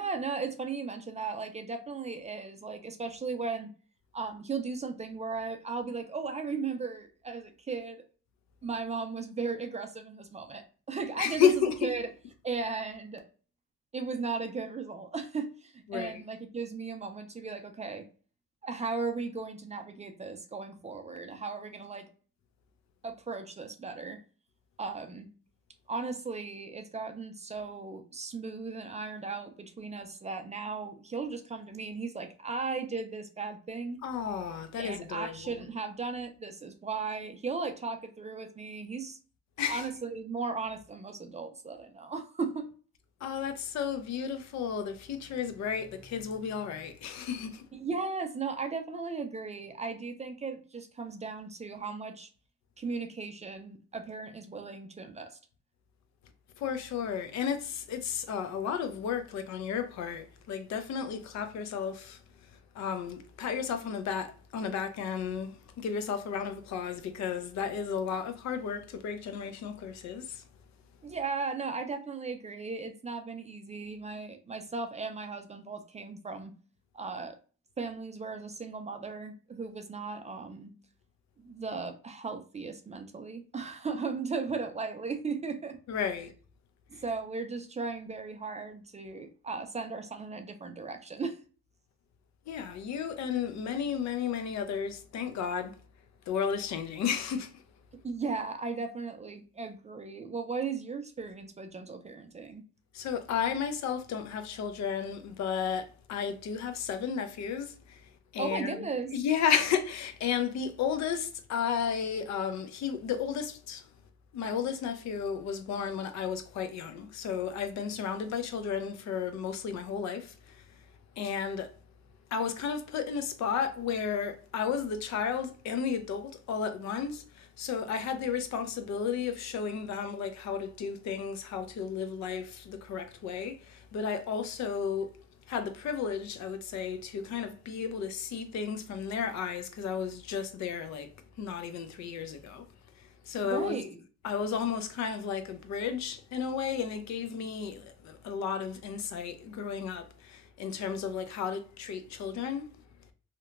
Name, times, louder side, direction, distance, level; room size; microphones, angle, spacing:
voice 1, 0.0-3.7 4.1-8.0 8.6-11.5 11.8-12.1 12.4-13.2 13.9-18.1 18.6-22.1 23.0-24.2 24.8-25.3 25.9-34.0 34.8-39.2 39.6-42.7 47.8-52.3 52.8-55.4 71.0-76.5 76.9-77.4 77.8-80.7 81.4-85.8 87.0-91.4 98.0-102.6 108.4-109.1 143.4-144.0, right 4 dB, 25° right, 0.4 m, -36 dB
voice 2, 11.2-11.9 15.9-16.2 34.0-35.6 39.6-39.8 43.2-47.6 56.6-62.2 62.7-70.4 85.9-86.3 86.9-87.0 92.5-95.8 96.3-97.5 102.9-108.8 109.1-113.9 114.3-120.6 121.2-121.7 122.3-135.1 135.5-141.1 141.4-142.6 143.0-143.8 144.2-152.7, left 7 dB, 65° left, 0.5 m, -33 dB
2.8 x 2.2 x 2.3 m
cardioid pair, 90°, 30 cm